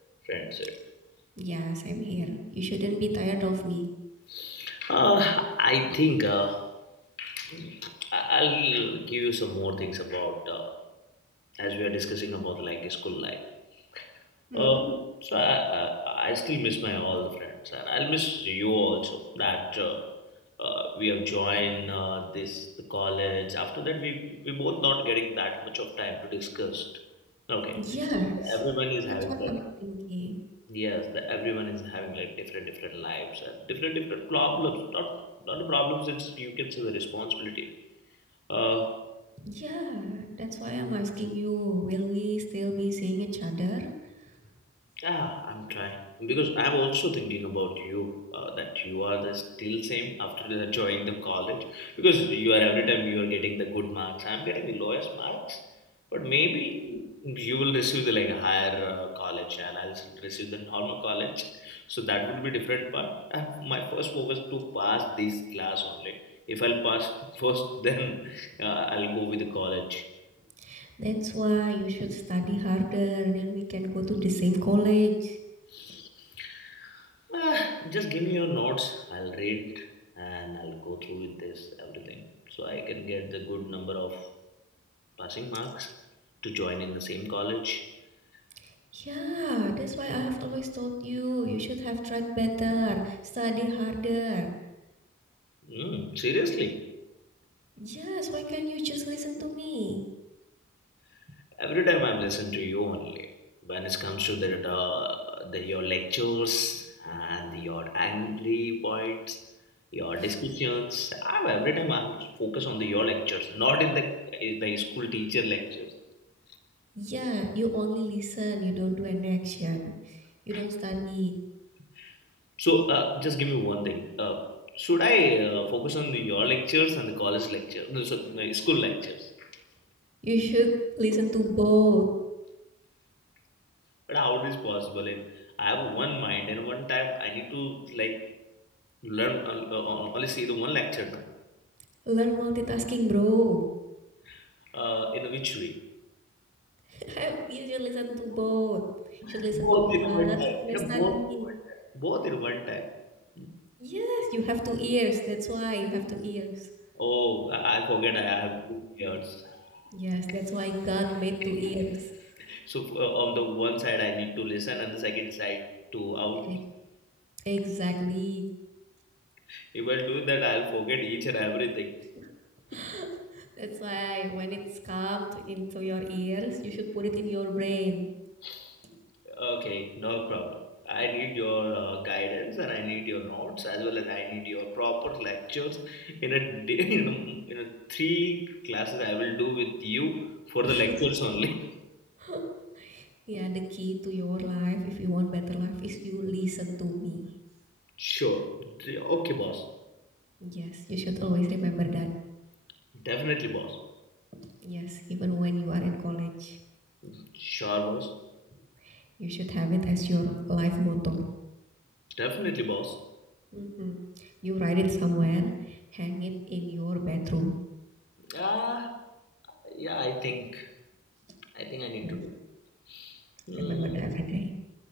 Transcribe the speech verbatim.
friendship. Yeah, same here. You shouldn't be tired of me. Uh, I think uh, I'll give you some more things about uh, as we are discussing about like school life. Hmm. Um, so I, I, I still miss my all the friends, and I'll miss you also. That uh, uh, we have joined uh, this the college. After that, we we both not getting that much of time to discuss. Okay, Yes, everyone is that's having what like I'm thinking. yes, that everyone is having like different different lives and different different problems. Not not the problems. It's you can say the responsibility. Uh, Yeah, that's why I'm asking you, will we still be seeing each other? Yeah, I'm trying because I'm also thinking about you. Uh, that you are the still same after the joining the college because you are every time you are getting the good marks. I'm getting the lowest marks, but maybe you will receive the like a higher uh, college and I'll receive the normal college. So that would be different. But uh, my first focus to pass this class only. If I'll pass first, then uh, I'll go with the college. That's why you should study harder, then we can go to the same college. Ah, just give me your notes. I'll read and I'll go through with this everything so I can get the good number of passing marks to join in the same college. Yeah, that's why I have always told you, you should have tried better, study harder. Hmm, seriously, Yes, why can't you just listen to me? every time I'm listening to you only when it comes to the, the, the your lectures and your angry points, your discussions. I'm every time I'm focused on the your lectures, not in the in the school teacher lectures. Yeah, you only listen, you don't do any action. You don't study. So, uh, just give me one thing. Uh, should I uh, focus on the, your lectures and the college lectures, no, so, no, school lectures? You should listen to both. But how it is possible? In I have one mind, and one time I need to like learn uh, uh, only see the one lecture. Learn multitasking, bro. Uh, in which way? You should listen to both. You should listen to Both in one class time. and Yeah, both, study. both in one time. Yes, you have two ears. That's why you have two ears. Oh, I I forget I have two years. Yes, that's why God made two ears. So uh, on the one side I need to listen, and the second side to out. E- Exactly. If I do that, I'll forget each and everything. That's why when it's come to- into your ears, you should put it in your brain. Okay, no problem. I need your uh, guidance and I need your notes as well as I need your proper lectures in a day, in a, in a three classes I will do with you for the lectures only. Yeah, the key to your life, if you want better life, is you listen to me. Sure. Okay, boss. Yes, you should always remember that. Definitely, boss. Yes, even when you are in college, Sure, boss. you should have it as your life motto. Definitely, boss. Mhm. You write it somewhere, hang it in your bedroom. Ah, yeah, I think I think I need to. Remember that every day.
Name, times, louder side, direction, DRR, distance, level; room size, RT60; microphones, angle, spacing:
voice 1, 0.2-0.7 4.3-6.8 7.2-10.7 11.5-13.4 13.9-14.1 14.5-20.1 20.6-26.9 27.5-27.8 28.1-29.5 30.7-37.7 38.5-39.0 45.0-55.6 56.1-66.2 66.5-70.0 75.7-79.9 80.2-84.3 85.2-85.9 86.4-87.9 90.2-90.3 91.4-91.5 95.6-96.9 101.6-103.3 103.6-109.4 109.9-115.9 120.5-120.6 122.0-122.1 122.6-124.5 124.7-129.5 134.1-138.2 139.0-141.3 144.3-144.4 144.7-145.8 149.2-151.1 151.4-152.9 153.4-153.5 156.9-159.7 162.4-166.5 169.5-172.0 172.7-172.8 178.4-178.7 179.2-191.7 198.0-199.6 202.9-203.8 207.0-208.1 212.2-213.0 218.3-219.0 219.6-220.7 221.5-222.3 222.9-223.2 223.5-224.0, left 2 dB, 55° left, 7 dB, 4.5 m, -29 dB
voice 2, 1.4-3.9 14.5-14.8 27.7-28.3 29.1-30.4 39.4-43.9 56.7-57.0 70.6-75.4 88.6-94.5 97.8-100.0 110.2-110.3 116.9-120.2 120.5-121.3 130.2-132.0 142.0-143.6 146.9-148.8 149.3-150.4 150.6-151.5 153.8-156.7 159.9-162.0 166.5-166.6 167.4-168.4 172.7-173.1 173.3-178.1 190.7-190.8 192.2-192.4 192.8-197.2 200.4-202.1 204.6-206.6 208.8-211.3 213.5-217.6 221.9-222.2 223.6-224.5, equal, 40° right, 6 dB, 4.7 m, -29 dB
29.5 x 22.5 x 7.1 m, 0.96 s
head